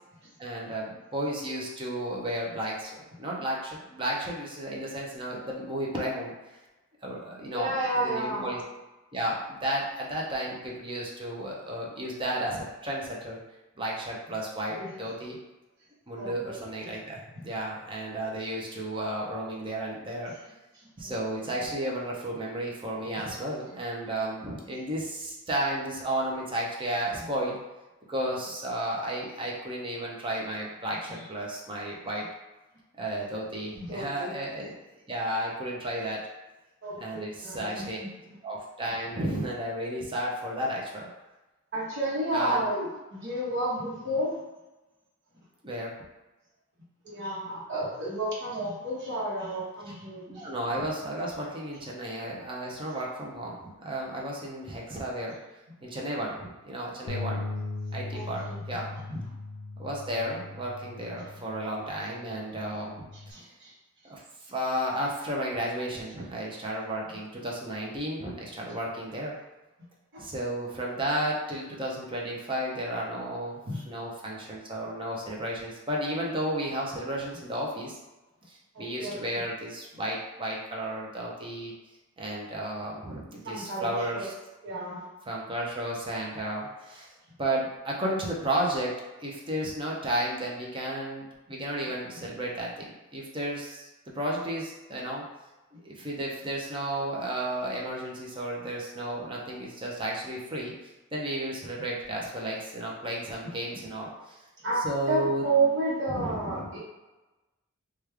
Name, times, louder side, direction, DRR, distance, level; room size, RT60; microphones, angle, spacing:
voice 1, 0.4-6.3 7.0-8.6 9.1-13.4 13.8-15.4 16.1-20.5 21.0-27.6 28.1-32.2 33.0-34.7 35.1-36.3 37.0-38.0 38.4-41.1 42.3-42.7 45.6-45.9 50.3-55.4 55.8-57.4 57.9-58.9 59.8-63.5 64.1-69.3 70.2-73.6 73.9-78.0 78.5-81.7 82.2-84.3 85.2-87.1 87.4-93.9 94.1-95.2 95.7-100.7 101.1-104.4 104.7-105.4 106.1-106.7, right 1 dB, 25° right, -3 dB, 0.6 m, -33 dB
voice 2, 7.5-8.6 14.7-15.0 16.2-16.6 17.3-17.5 20.8-21.2 21.4-21.6 31.1-31.3 33.8-34.7 36.8-38.1 41.7-44.4 47.0-50.5 58.1-58.5 59.1-59.3 63.1-63.7 70.1-70.2 73.6-73.8 78.7-79.4 83.4-84.3 84.6-85.1 104.6-106.8, right 2 dB, 60° right, -6 dB, 1.1 m, -31 dB
Bass guitar, 57.1-63.3, left 3 dB, 60° left, 0.3 m, -39 dB
3.1 x 2.3 x 3.4 m, 1.1 s
head